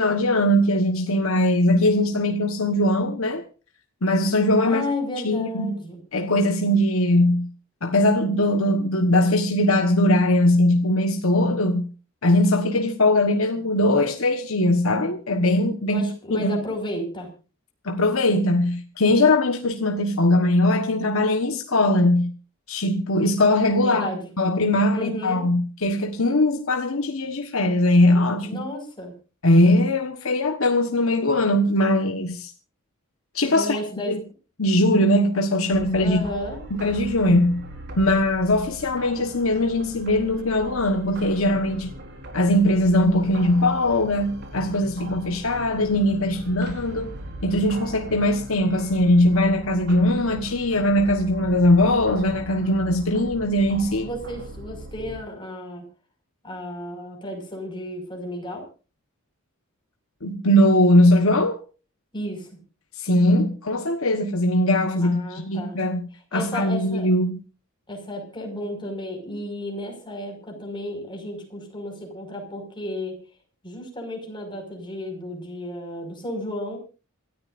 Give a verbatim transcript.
final de ano que a gente tem mais. Aqui a gente também tem o São João, né? Mas o São João é mais Ah, é curtinho. verdade. É coisa assim de. Apesar do, do- do- do- das festividades durarem assim, tipo, o mês todo, a gente só fica de folga ali mesmo por dois, três dias, sabe? É bem, bem Mas, mas curtinho. aproveita. Aproveita. Quem geralmente costuma ter folga maior é quem trabalha em escola, tipo, escola regular, Verdade. escola primária e tal. Uhum. Quem fica quinze quase vinte dias de férias, aí é ótimo. Nossa, É um feriadão assim no meio do ano, mas tipo as férias mas daí. de julho, né, que o pessoal chama de férias de julho, Aham. férias de junho. Mas oficialmente assim mesmo a gente se vê no final do ano, porque aí geralmente as empresas dão um pouquinho de folga, as coisas ficam fechadas, ninguém está estudando, então a gente consegue ter mais tempo, assim, a gente vai na casa de uma tia, vai na casa de uma das avós, vai na casa de uma das primas e a gente se. Vocês, você tem a, a, a tradição de fazer mingau? No, no São João? Isso. Sim, com certeza, fazer mingau, fazer Ah, tá. canjica, Essa, assar essa, milho. essa época é bom também. E nessa época também a gente costuma se encontrar porque justamente na data de, do dia do São João.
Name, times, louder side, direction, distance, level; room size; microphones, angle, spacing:
voice 1, 0.0-3.4 4.0-4.8 5.2-5.7 6.1-7.5 7.8-11.9 12.2-16.0 16.3-16.5 17.8-22.3 22.7-24.1 24.4-28.6 29.4-32.5 33.3-33.8 34.1-34.2 34.6-36.2 36.7-37.6 38.0-41.9 42.3-47.1 47.4-54.1 60.2-61.6 63.0-66.0 66.3-67.4, left 1 dB, 75° left, 1.3 m, -20 dB
voice 2, 4.6-6.0 15.9-17.3 23.8-24.3 24.9-25.4 28.4-29.1 33.5-34.2 36.0-36.6 54.0-55.8 56.4-58.6 62.1-62.5 65.0-65.8 66.3-67.1 67.9-73.2 73.6-76.8, left 1 dB, 25° left, 5.7 m, -33 dB
sound 1, 35.7-55.2, right 1 dB, 55° right, 4.8 m, -40 dB
27.5 x 13.5 x 2.6 m
head